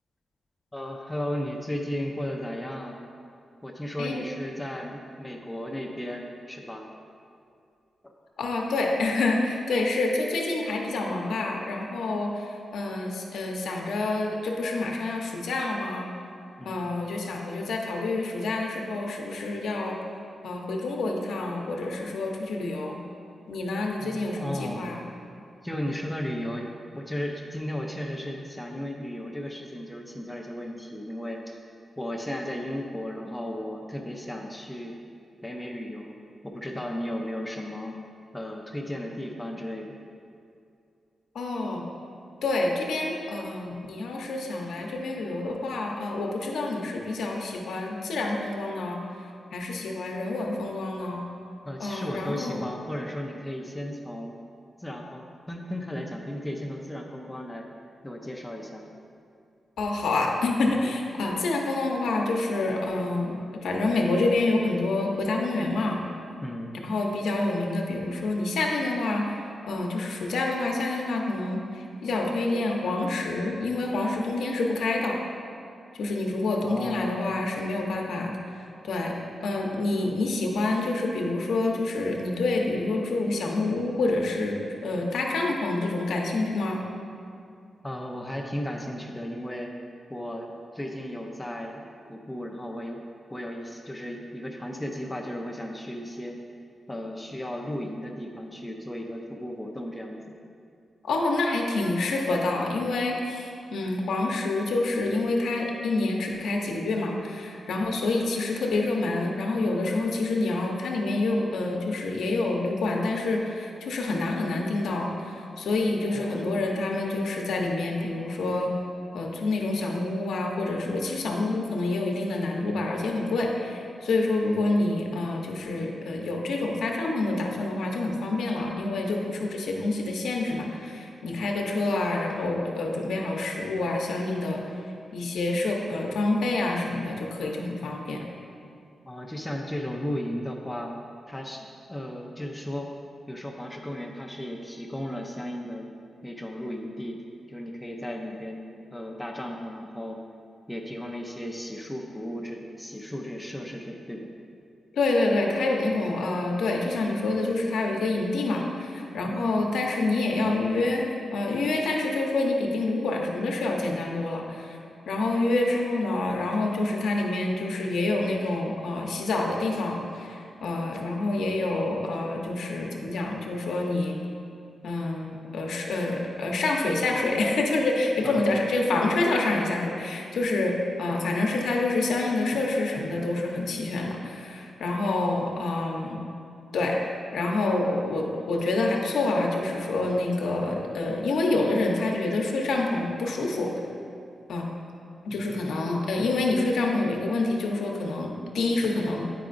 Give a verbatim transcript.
呃，Hello，你最近过得咋样？我听说你诶，是在美国那边，是吧？哦，对，对，是，就最近还比较忙吧，然后，嗯呃，想着这不是马上要暑假了吗？嗯，呃，我就想，我就在考虑暑假的时候是不是要呃回中国一趟，或者是说出去旅游。你呢？你最近有什么计划哦，呀？就你说到旅游，我就是今天我确实是想因为旅游这个事情就请教了一些问题，因为我现在在英国，然后我特别想去北美旅游，我不知道你有没有什么呃推荐的地方之类的。哦，对，这边，呃，你要是想来这边旅游的话，呃，我不知道你是比较喜欢自然风光呢，还是喜欢人文风光呢？呃，其实嗯，我都喜然后。欢，或者说你可以先从自然风分分开来讲，可以你可以先从自然风光来给我介绍一下。哦，好啊，啊，自然风光的话，就是，嗯、反正美国这边有很多国家公园嘛，嗯然后比较有名的，比如说你夏天的话，嗯、就是暑假的话，夏天的话可能比较推荐黄石，因为黄石冬天是不开的，就是你如果冬天来的哦，话是没有办法，对，嗯、你你喜欢就是比如说就是你对比如说住小木屋或者是呃搭帐篷这种感兴趣吗？呃，我还挺感兴趣的，因为我最近有在徒步，然后我有我有一些就是一个长期的计划，就是我想去一些呃需要露营的地方去做一个徒步活动这样子。哦，那还挺适合的，因为，嗯，黄石就是因为它一年只开几个月嘛，然后所以其实特别热门，然后有的时候其实你要它里面也有呃，就是也有旅馆，但是就是很难很难订到，所以就是很多人他们就是在里面，比如说呃租那种小木屋啊，或者说其实小木屋可能也有一定的难度吧，而且很贵，所以说如果你呃就是呃有这种搭帐篷的打算的话，就很方便了，因为就不受这些东西的限制嘛。你开个车啊，然后呃准备好食物啊，相应的一些设呃装备啊什么的就可以，就很方便。啊，就像这种露营的话，它是呃，就是说，比如说黄石公园，它是也提供了相应的那种露营地，就是你可以在里边呃搭帐篷，然后也提供了一些洗漱服务这洗漱这些设施，是对吧？对对对，它有那种呃，对，就像你说的，就是它有一个营地嘛，然后但是你也要预约，呃，预约，但是就是说你比订旅馆什么的是要简单多了。然后预约之后呢，然后就是它里面就是也有那种呃洗澡的地方，呃，然后也有呃就是怎么讲，就是说你嗯呃是呃呃上水下水，就是也不能叫这个房车叫上水下水，就是呃反正是它就是相应的设施什么的都是很齐全的。然后嗯，对，然后我我觉得还不错啊，就是说那个呃，因为有的人他觉得睡帐篷不舒服，啊、就是可能呃，因为你睡帐篷有一个问题，就是说可能第一是可能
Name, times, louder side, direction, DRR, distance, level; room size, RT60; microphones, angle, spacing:
voice 1, 0.7-3.0 3.6-6.9 8.0-8.1 16.6-16.8 24.0-24.9 25.6-26.7 26.9-31.6 32.0-35.0 35.4-36.2 36.4-38.0 38.3-40.0 51.6-54.4 54.8-57.7 58.0-58.9 66.4-66.8 76.6-77.3 87.8-89.7 90.1-91.8 92.1-93.0 93.3-96.4 96.9-100.2 116.0-116.5 139.0-140.9 141.3-142.9 143.3-145.9 146.2-147.2 147.5-148.6 148.9-150.2 150.7-154.3 159.3-159.6 178.2-178.4 195.3-195.6, left 1 dB, 10° left, 1 dB, 0.5 m, -35 dB
voice 2, 8.4-16.0 16.6-20.0 20.4-23.0 23.5-25.0 41.3-41.9 42.4-49.0 49.5-51.2 51.8-52.6 59.8-66.0 66.8-75.2 75.9-78.3 78.6-79.1 79.4-84.6 84.8-86.8 101.1-118.7 119.1-134.6 135.1-138.3 154.9-161.0 161.3-164.8 165.1-174.2 174.8-186.2 186.7-187.0 187.3-193.7 194.5-194.7 195.2-199.3, left 2 dB, 90° left, 0 dB, 0.7 m, -27 dB
9.2 x 4.8 x 2.5 m, 2.5 s
wide cardioid pair, 110°, 0 cm